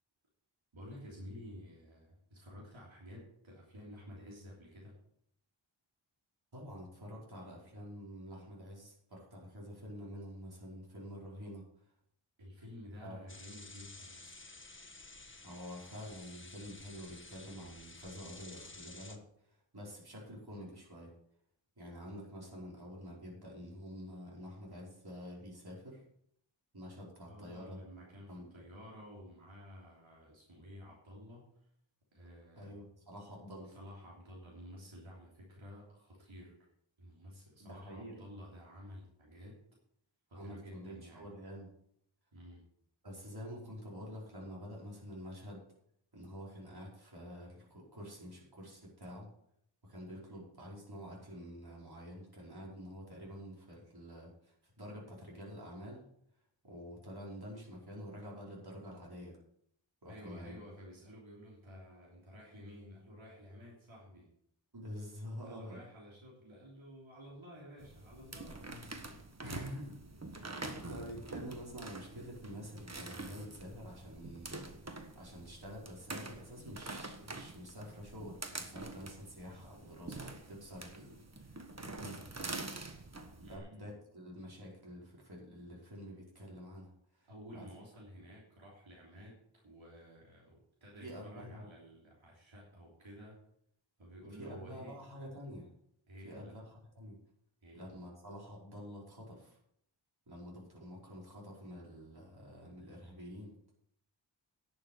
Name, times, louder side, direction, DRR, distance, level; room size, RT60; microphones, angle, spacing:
voice 1, 0.7-5.0 12.4-14.4 27.3-31.7 32.1-32.9 33.6-36.5 37.0-39.6 40.3-41.3 42.3-42.6 60.1-64.3 65.4-69.9 83.4-83.9 87.3-93.4 94.0-95.0 96.1-96.6 97.6-97.9, equal, 85° right, -5 dB, 3.4 m, -52 dB
voice 2, 6.5-11.7 13.0-13.2 15.4-19.2 19.5-21.1 21.8-26.0 26.7-27.8 28.3-28.5 32.6-33.7 37.6-38.1 40.3-41.7 43.0-45.6 46.1-49.3 49.8-56.0 56.6-59.4 60.0-60.5 64.7-65.8 69.4-70.0 70.4-74.7 75.1-82.7 83.4-87.7 91.0-91.7 94.4-95.7 96.2-97.2 97.7-99.6 100.3-103.5, equal, 55° right, -3 dB, 4.8 m, -48 dB
sound 1, 13.3-19.2, left 3 dB, 25° left, 1.2 m, -52 dB
sound 2, 67.8-83.6, right 2 dB, 35° right, 1.4 m, -46 dB
10.5 x 7.2 x 6.7 m, 0.71 s
wide cardioid pair, 65°, 46 cm